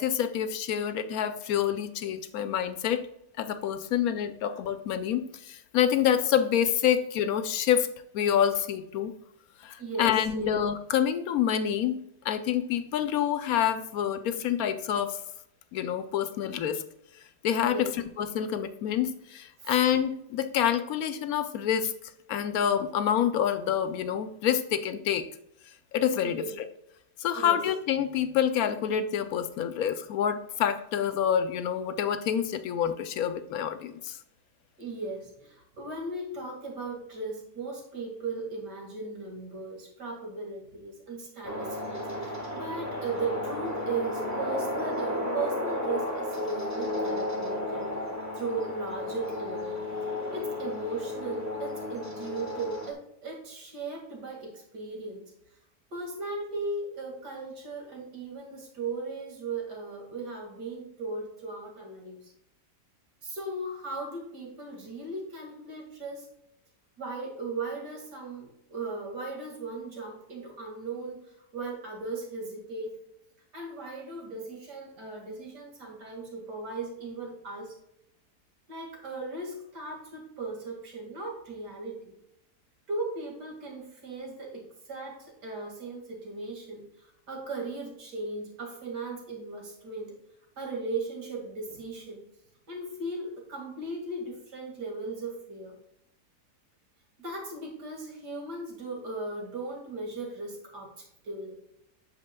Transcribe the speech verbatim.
tips that you've shared, it have really changed my mindset as a person when I talk about money. And I think that's a basic, you know, shift we all see too. Yes. And uh, coming to money, I think people do have uh, different types of, you know, personal risk. They have Yes. different personal commitments, and the calculation of risk and the amount or the, you know, risk they can take, it is very different. So, how do Yes. you think people calculate their personal risk? What factors or, you know, whatever things that you want to share with my audience? Yes. When we talk about risk, most people imagine numbers, probabilities, and statistics. But uh, the truth is, personal uh, personal risk is rarely calculated through logic alone. It's emotional, it's intuitive, it, it's shaped by experience. Personality, uh, culture, and even the stories we, uh, we have been told throughout our lives. So, how do people really calculate risk? Why, why does some, uh, why does one jump into unknown while others hesitate? And why do decision, uh, decisions sometimes supervise even us? Like a risk starts with perception, not reality. Two people can face the exact uh, same situation, a career change, a finance investment, a relationship decision, and feel completely different levels of fear. That's because humans do, uh, don't measure risk objectively.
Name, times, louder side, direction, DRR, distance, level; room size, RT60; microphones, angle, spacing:
voice 1, 0.0-3.0 3.4-7.9 8.1-9.1 9.6-15.2 15.7-16.8 17.4-17.9 18.2-21.9 22.3-25.2 25.9-26.7 27.2-34.2, left 9 dB, 70° left, 10 dB, 1.0 m, -27 dB
voice 2, 9.8-10.6 17.6-17.9 19.6-19.8 26.2-26.5 27.3-27.6 34.8-47.9 48.3-49.8 50.3-55.2 55.9-62.3 63.2-66.3 67.0-71.3 71.5-73.0 73.5-77.7 78.7-82.2 82.9-86.8 87.3-90.1 90.6-92.2 92.7-95.8 97.2-101.6, right 3 dB, 85° right, 0 dB, 2.6 m, -37 dB
sound 1, 41.4-52.9, left 1 dB, 10° right, 1.0 m, -33 dB
8.6 x 6.6 x 2.2 m, 0.79 s
omnidirectional pair, 1.8 m